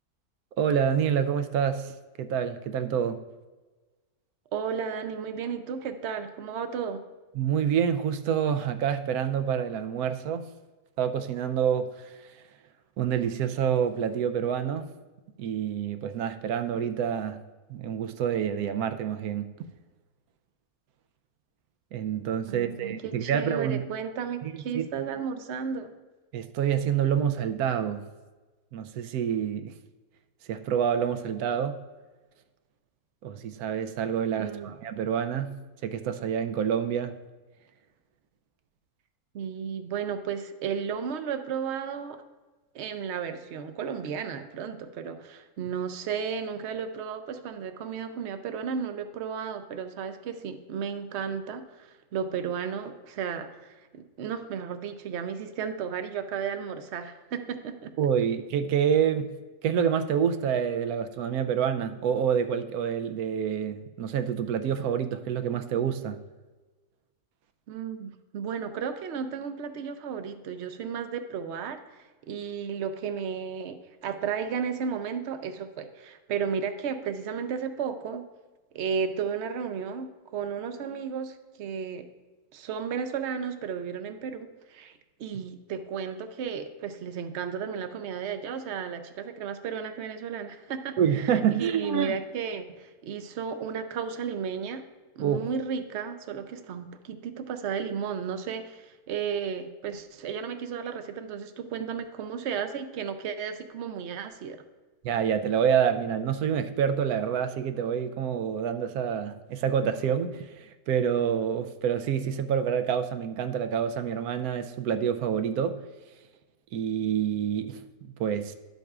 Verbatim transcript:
Hola Daniela, ¿cómo estás? ¿Qué tal? ¿Qué tal todo? Hola Dani, muy bien. ¿Y tú qué tal? ¿Cómo va todo? Muy bien, justo acá esperando para el almuerzo. Estaba cocinando un delicioso platillo peruano y pues nada, esperando ahorita un gusto de, de llamarte más bien. Entonces, Ay, eh, qué te quería chévere. preguntar, Cuéntame sí, qué sí, estás almorzando. estoy haciendo lomo saltado. No sé si, si has probado lomo saltado o si sabes algo de la Mm, gastronomía peruana. Sé que estás allá en Colombia. Y bueno, pues el lomo lo he probado en la versión colombiana de pronto, pero no sé, nunca lo he probado, pues cuando he comido comida peruana no lo he probado, pero sabes que sí, me encanta lo peruano, o sea, no, mejor dicho, ya me hiciste antojar y yo acabé de almorzar. Uy, ¿qué, qué, qué es lo que más te gusta de, de la gastronomía peruana? O, o de, cual, o del- de, no sé, de tu platillo favorito, ¿qué es lo que más te gusta? Mm, Bueno, creo que no tengo un platillo favorito. Yo soy más de probar y lo que me atraiga en ese momento, eso fue. Pero mira que precisamente hace poco eh, tuve una reunión con unos amigos que son venezolanos, pero vivieron en Perú. Y te cuento que pues les encanta también la comida de allá, o sea, la chica se cree más peruana que venezolana. Uy. Y mira que hizo una causa limeña muy Uf, rica, solo que está un poquitito pasada de limón. No sé, eh, pues ella no me quiso dar la receta, entonces tú cuéntame cómo se hace y que no quede así como muy ácida. ya, ya, te la voy a dar. Mira, no soy un experto, la verdad, así que te voy como dando esa, esa acotación. Pero, pero sí, sí sé preparar causa, me encanta la causa. Mi hermana es su platillo favorito. Y pues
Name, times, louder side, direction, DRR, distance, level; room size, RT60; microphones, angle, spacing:
voice 1, 0.6-3.2 7.3-10.5 11.0-12.3 13.0-14.9 15.4-17.4 17.7-19.5 21.9-23.8 24.4-25.0 26.3-28.1 28.7-29.7 30.5-31.8 33.2-37.2 58.0-59.3 59.6-66.2 91.0-92.1 95.2-95.5 105.0-115.8 116.7-118.5, right 8 dB, 85° right, 8 dB, 1.1 m, -27 dB
voice 2, 4.5-7.0 22.5-25.9 34.4-34.7 39.3-42.2 42.7-57.9 67.7-78.3 78.7-82.1 82.5-94.8 95.2-104.6, right 7 dB, 60° right, 9 dB, 0.8 m, -34 dB
12.0 x 7.9 x 2.4 m, 1.2 s
omnidirectional pair, 1.6 m